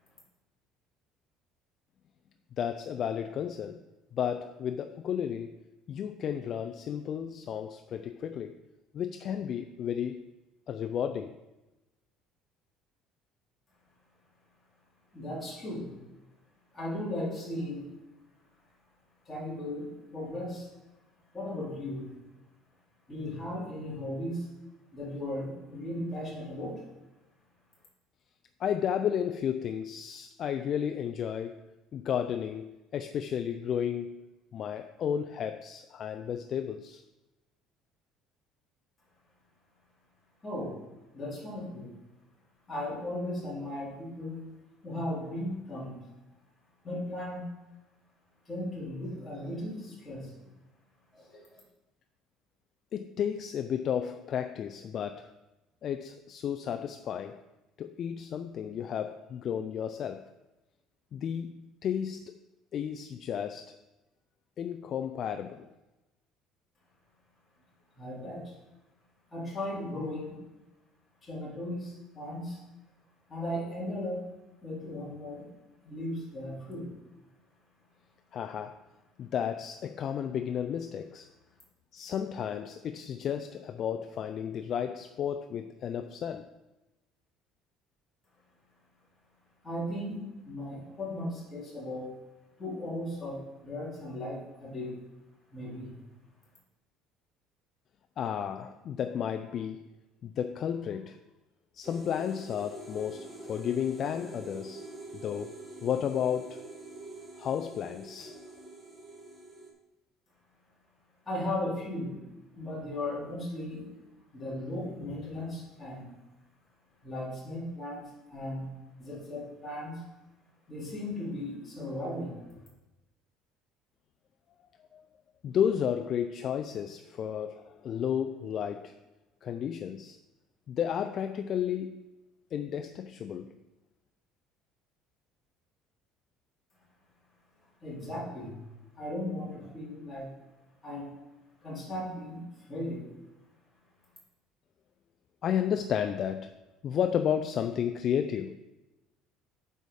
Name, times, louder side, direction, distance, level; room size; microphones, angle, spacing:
voice 1, 2.6-3.8 4.1-5.6 5.9-8.6 8.9-10.3 10.7-11.4 28.6-31.7 31.9-37.0 52.9-55.3 55.8-57.4 57.8-60.3 61.1-62.4 62.7-63.8 64.6-65.7 78.3-78.8 79.2-81.3 81.9-86.5 98.2-99.9 100.2-101.2 101.7-104.9 105.1-106.6 107.4-108.5 124.9-125.0 125.4-129.0 129.4-130.2 130.7-132.1 132.5-133.6 145.4-148.6, left 8 dB, 40° left, 0.3 m, -33 dB
voice 2, 15.1-16.0 16.7-17.9 19.2-20.7 21.3-22.1 23.1-24.5 24.9-26.8 40.4-40.7 41.1-41.9 42.7-44.4 44.8-46.0 46.8-47.4 48.4-50.5 51.1-51.6 68.0-68.5 69.3-70.4 71.2-72.6 73.3-74.2 74.6-75.5 75.8-76.9 89.6-90.2 90.4-92.1 92.6-95.0 95.5-95.9 111.2-112.2 112.5-113.9 114.3-116.1 117.0-118.7 119.0-120.0 120.7-122.4 137.8-138.6 138.9-140.3 140.8-141.1 141.6-143.1, left 1 dB, 15° left, 3.3 m, -36 dB
sound 1, 101.8-109.7, right 1 dB, 15° right, 1.3 m, -46 dB
8.2 x 4.8 x 5.5 m
cardioid pair, 150°, 0 cm